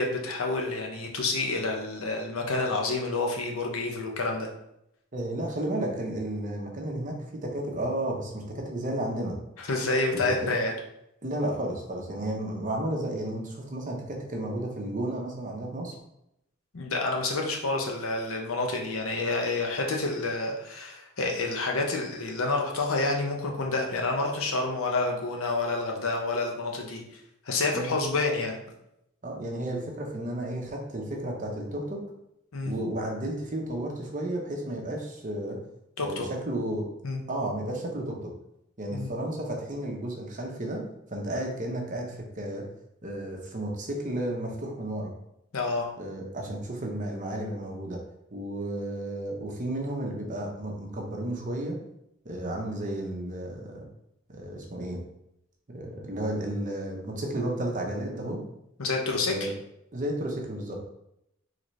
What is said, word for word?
بتحاول يعني تسيء إلى ال المكان العظيم اللي هو فيه برج إيفل والكلام ده. إيه لا خلي بالك ال- ال- المكان اللي هناك فيه تكاتك اه بس مش تكاتك زي اللي عندنا. زي بتاعتنا يعني. لا لا خالص خالص يعني هي معمولة زي يعني انت شفت مثلا التكاتك الموجودة في الجونة مثلا عندنا في مصر. ده أنا ما سافرتش خالص ال ال المناطق دي، يعني هي هي حتة ال الحاجات اللي أنا رحتها يعني ممكن يكون دهب، يعني أنا ما رحتش شرم ولا الجونة ولا الغردقة ولا المناطق دي، هسافر اه حسبان يعني. آه، يعني هي الفكرة في ان انا ايه خدت الفكرة بتاعت التوك توك مم. و- وعدلت فيه وطورت شوية بحيث ما يبقاش آه، توك آه، توك. شكله مم. اه ما يبقاش شكله توك توك. يعني في مم. فرنسا فاتحين الجزء الخلفي ده فانت قاعد كأنك قاعد في ك- آه، في موتوسيكل مفتوح من ورا. اه. آه، عشان تشوف الم- المعالم الموجودة و- وفي منهم اللي بيبقى م- مكبرينه شوية. آه، عامل زي ال آه، اسمه ايه آه، اللي هو ال- الموتوسيكل اللي هو بثلاث عجلات اهو. زي التروسيكل. آه، زي التروسيكل بالظبط.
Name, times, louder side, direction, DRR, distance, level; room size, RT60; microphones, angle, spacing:
voice 1, 0.0-4.5 9.6-10.7 16.7-27.0 27.5-28.6 32.5-32.7 36.0-36.3 37.0-37.2 38.9-39.1 45.5-45.9 58.8-59.5, left 3 dB, 85° left, 1 dB, 0.8 m, -28 dB
voice 2, 5.1-9.4 10.1-10.2 11.2-15.9 27.7-28.0 29.2-32.0 32.6-35.6 36.0-36.9 37.3-38.3 38.8-40.8 41.1-42.7 43.0-45.1 46.0-48.0 48.3-51.8 52.2-53.9 54.3-55.0 55.7-58.4 59.2-59.5 59.9-60.8, right 1 dB, 40° right, 0 dB, 0.8 m, -32 dB
3.9 x 3.3 x 3.1 m, 0.81 s
head